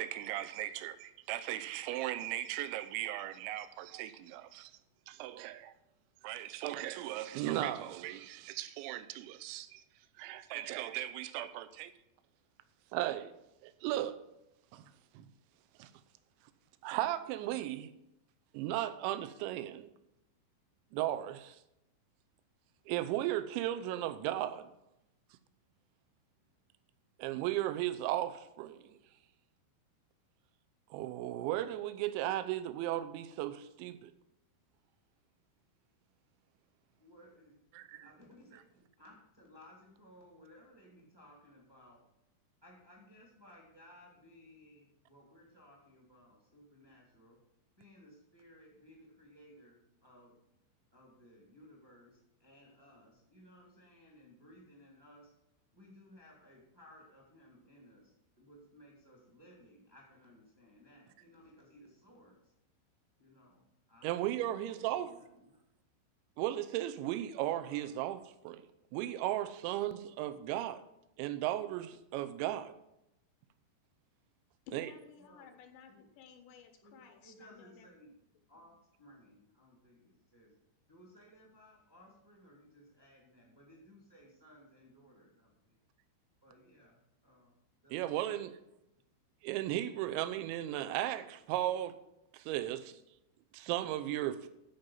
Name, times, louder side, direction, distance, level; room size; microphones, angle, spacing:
voice 1, 0.0-4.7 5.1-5.7 6.2-9.8 10.2-11.9 12.9-13.3 13.6-14.2 14.7-15.3 15.8-15.9 16.8-17.9 18.5-19.9 20.9-21.6 22.9-24.7 27.2-29.0 30.9-34.1 37.7-38.1 64.0-65.1 66.4-68.7 68.9-70.8 71.2-72.8 74.7-74.9 87.9-88.5 89.4-92.0 92.3-93.0 93.5-94.5, right 13 dB, 80° right, 2.9 m, -36 dB
voice 2, 37.0-37.6 37.9-42.0 42.6-47.4 47.7-50.4 50.9-55.3 55.7-62.5 63.2-64.1 64.4-65.6 67.7-67.9 75.2-75.5 75.9-76.1 76.8-78.1 78.5-80.5 80.9-85.8 86.4-87.5 87.8-88.5, equal, 15° right, 1.0 m, -59 dB
voice 3, 74.7-77.9 78.6-78.7, left 6 dB, 75° left, 2.8 m, -55 dB
13.0 x 5.3 x 7.3 m
omnidirectional pair, 5.6 m